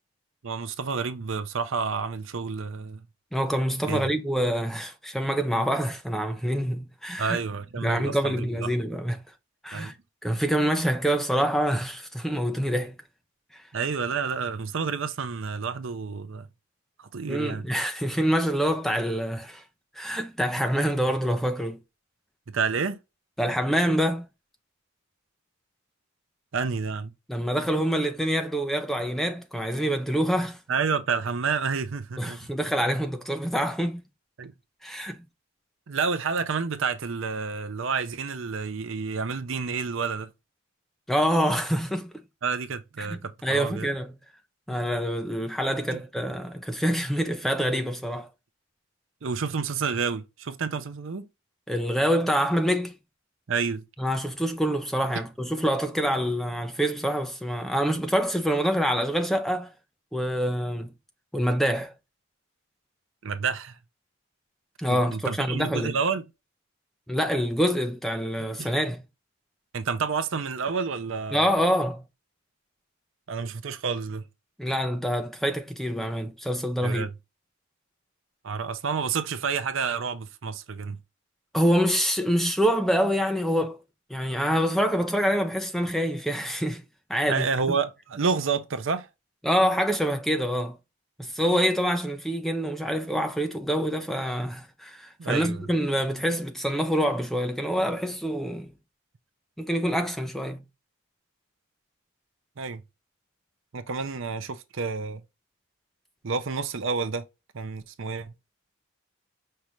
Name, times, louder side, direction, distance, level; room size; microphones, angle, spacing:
voice 1, 0.4-3.0 3.8-4.1 7.2-8.7 9.7-9.9 13.7-16.5 17.0-17.6 22.5-23.0 26.5-27.1 30.7-32.4 34.4-34.5 35.9-40.3 42.4-43.9 45.9-46.0 49.2-51.3 53.5-53.8 63.2-63.8 64.9-66.2 68.6-68.7 69.7-71.5 73.3-74.2 76.8-77.1 78.4-81.0 87.3-89.1 91.2-91.3 95.2-95.6 102.6-102.8 103.7-105.2 106.2-107.2 107.5-108.3, right 5 dB, 65° right, 0.6 m, -29 dB
voice 2, 3.3-7.4 7.8-9.2 9.6-9.9 10.2-13.0 13.5-13.6 17.3-19.6 20.0-21.8 23.4-24.3 27.3-30.6 32.2-34.0 34.8-35.2 41.1-42.1 43.0-44.1 44.7-48.3 51.7-53.0 54.0-59.7 60.1-60.9 61.3-61.9 64.8-65.9 67.1-69.0 71.3-72.0 74.6-77.0 81.5-83.8 84.1-86.8 87.1-87.8 89.4-90.8 91.2-98.7 99.6-100.6, equal, ahead, 0.5 m, -26 dB
5.6 x 2.4 x 3.0 m
head